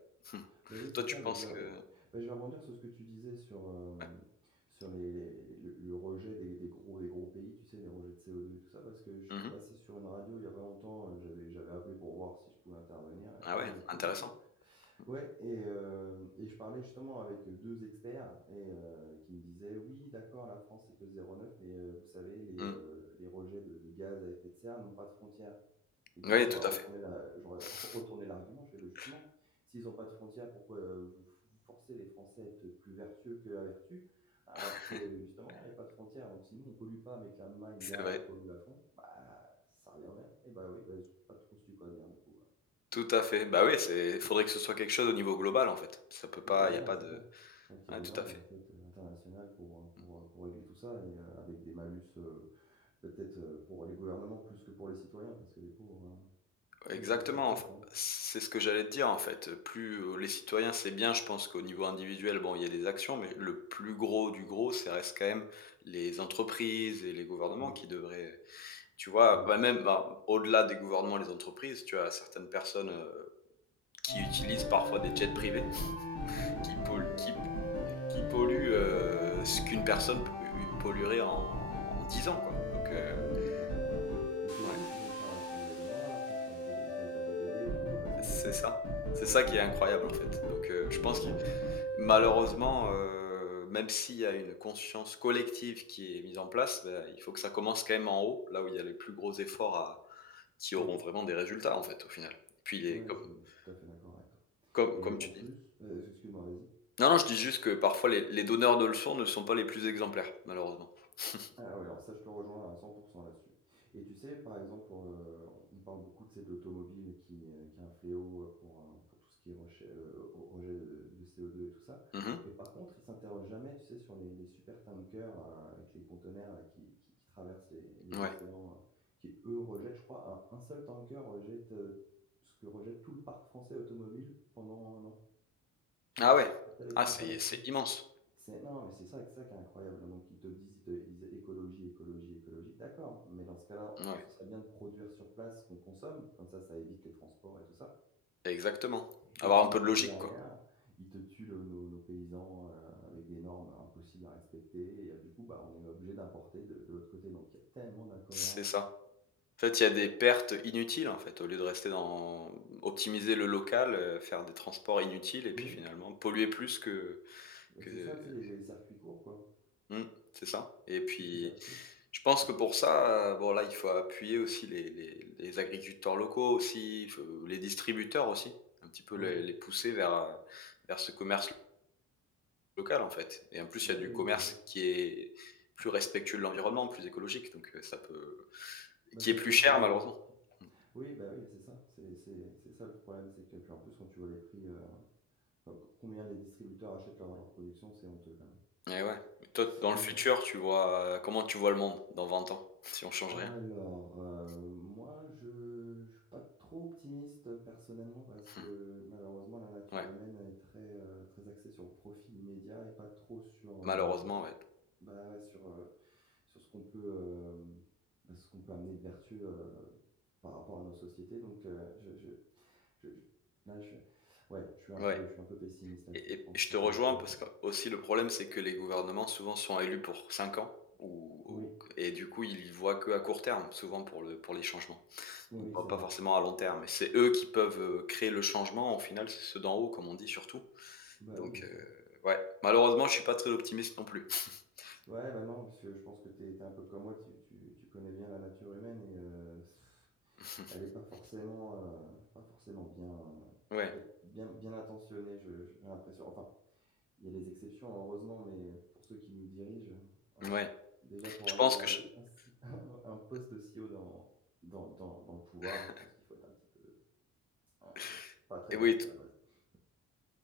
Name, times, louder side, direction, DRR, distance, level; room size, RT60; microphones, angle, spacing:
voice 1, 0.4-14.1 14.6-25.5 26.2-31.4 31.6-41.1 41.5-42.4 46.5-47.2 47.7-56.3 56.9-57.8 67.6-67.8 69.3-69.5 76.3-77.5 83.1-88.6 90.9-91.4 100.7-100.9 102.9-104.2 104.6-106.7 111.6-126.9 127.3-128.8 129.2-131.9 132.4-135.2 136.1-136.3 136.8-137.6 138.4-147.9 149.4-158.7 165.5-165.9 167.8-169.4 171.1-171.8 179.1-179.4 183.8-184.5 189.1-190.0 190.7-195.0 195.7-198.6 199.6-200.2 203.2-214.2 215.0-217.8 218.2-220.0 220.4-223.2 223.6-227.3 231.5-231.8 235.5-236.1 241.2-241.9 244.8-253.5 253.9-260.5 261.0-264.2 264.6-266.5 266.8-266.9 267.8-268.0 268.5-269.8, right 2 dB, 15° right, -2 dB, 0.8 m, -48 dB
voice 2, 0.9-1.8 9.3-9.5 13.4-14.3 22.6-22.7 26.2-26.8 27.6-27.9 29.0-29.1 34.6-35.0 37.8-38.2 42.9-47.5 47.9-48.2 56.8-57.6 57.9-73.3 74.0-75.9 76.3-76.5 76.9-77.3 78.1-83.2 84.6-84.8 88.2-88.7 89.2-91.3 92.0-102.3 102.7-103.2 104.7-105.2 107.0-110.9 111.2-111.5 122.1-122.4 128.1-128.3 136.2-136.5 137.0-138.0 144.0-144.2 148.4-149.1 149.4-150.1 158.3-158.9 159.6-168.1 169.9-170.1 170.4-171.8 172.1-178.5 178.9-181.5 182.8-185.5 185.8-188.9 189.2-190.0 190.6-190.7 198.9-199.2 199.5-203.5 208.5-208.7 209.9-210.1 213.8-214.5 225.0-225.2 226.3-230.7 231.0-231.6 232.0-235.5 235.7-241.8 242.2-245.0 250.4-250.7 253.7-253.9 260.4-260.7 261.6-262.0 265.6-265.8 268.0-268.3 268.7-269.0, left 6 dB, 30° left, 10 dB, 0.5 m, -33 dB
sound 1, 74.1-93.0, left 1 dB, 80° left, 1.7 m, -37 dB
3.9 x 3.5 x 3.0 m, 0.71 s
cardioid pair, 90°, 30 cm